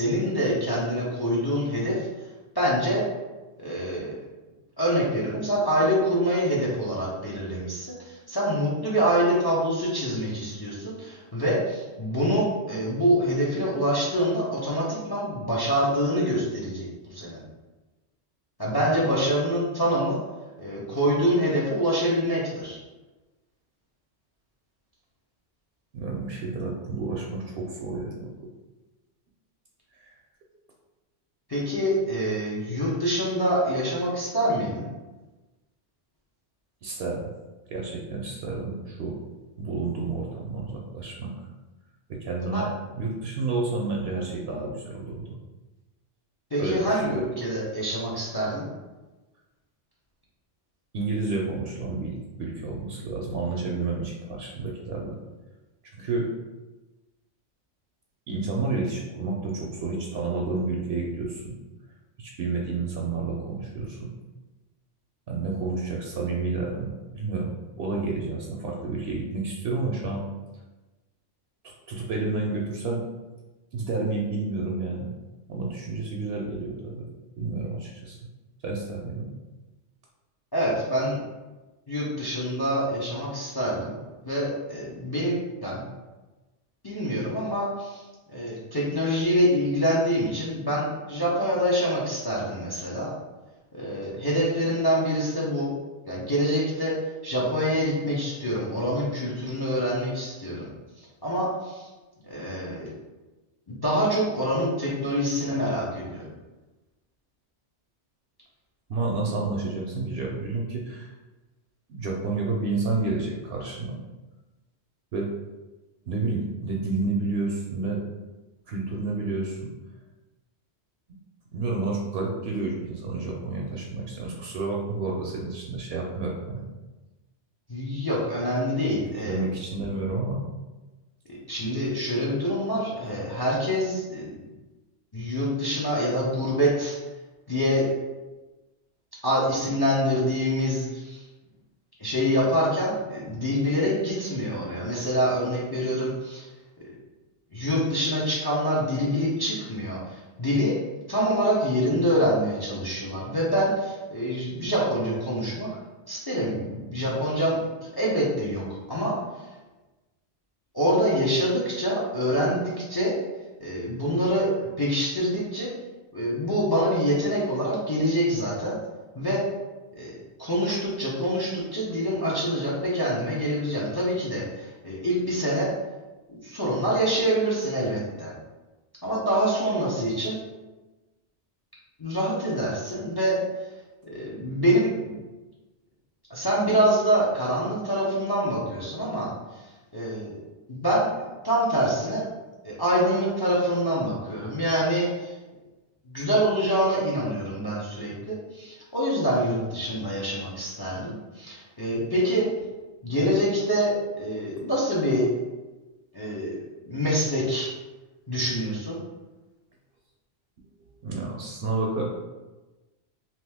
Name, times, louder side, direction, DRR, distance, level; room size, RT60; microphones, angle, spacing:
voice 1, 0.0-2.1 2.5-3.1 3.6-4.2 4.8-17.4 18.6-20.2 20.6-22.8 31.5-34.9 42.5-42.6 46.5-48.7 80.5-81.2 81.9-83.9 84.2-85.8 86.8-88.0 88.3-93.1 93.7-95.7 96.1-96.9 97.2-100.7 101.2-101.9 102.3-102.9 103.7-106.2 127.7-129.5 131.5-134.2 135.1-137.0 137.5-137.9 139.2-141.2 142.0-146.5 147.5-150.7 151.1-155.7 156.1-157.6 157.9-159.2 160.7-163.1 163.6-165.7 166.1-168.7 169.1-169.4 170.0-175.7 176.3-178.3 179.0-180.4 182.0-183.4 184.1-185.2 186.3-189.3 189.9-190.4 190.7-192.2 192.6-195.3 196.1-202.5 203.0-205.3 206.1-206.6 206.9-207.7 208.3-209.0, equal, 30° left, -5 dB, 0.5 m, -25 dB
voice 2, 25.9-28.3 30.0-30.1 36.8-37.3 37.7-39.2 39.6-41.3 42.1-42.7 42.9-45.4 46.6-47.2 50.9-55.2 56.0-56.3 58.3-61.6 62.2-64.1 65.3-67.5 67.8-70.2 71.9-73.0 73.7-75.1 75.5-77.1 77.4-78.2 78.6-79.3 108.9-111.1 111.9-113.9 115.1-115.3 116.1-118.0 118.7-119.7 121.5-126.6 129.2-130.5 211.0-212.0, right 3 dB, 65° right, -1 dB, 0.7 m, -30 dB
2.9 x 2.6 x 3.4 m, 1.1 s
omnidirectional pair, 1.2 m